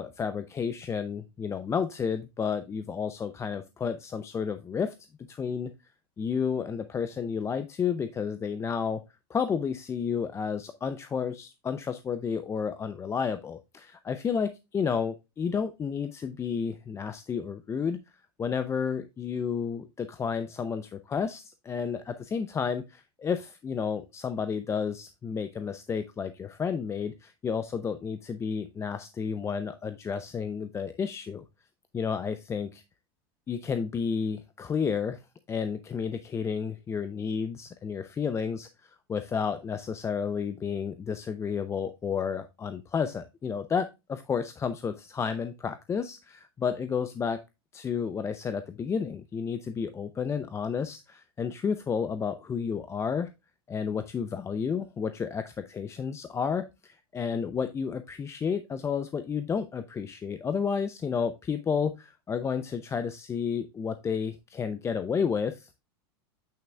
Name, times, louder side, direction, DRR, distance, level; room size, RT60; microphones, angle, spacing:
voice 1, 0.0-4.9 5.3-5.7 6.2-9.0 9.3-18.0 18.4-31.4 31.9-32.8 33.5-35.2 35.5-47.4 47.7-53.3 53.7-65.7, left 6 dB, 20° left, 11 dB, 0.5 m, -31 dB
8.6 x 6.0 x 2.3 m, 0.24 s
hypercardioid pair, 110°, 13 cm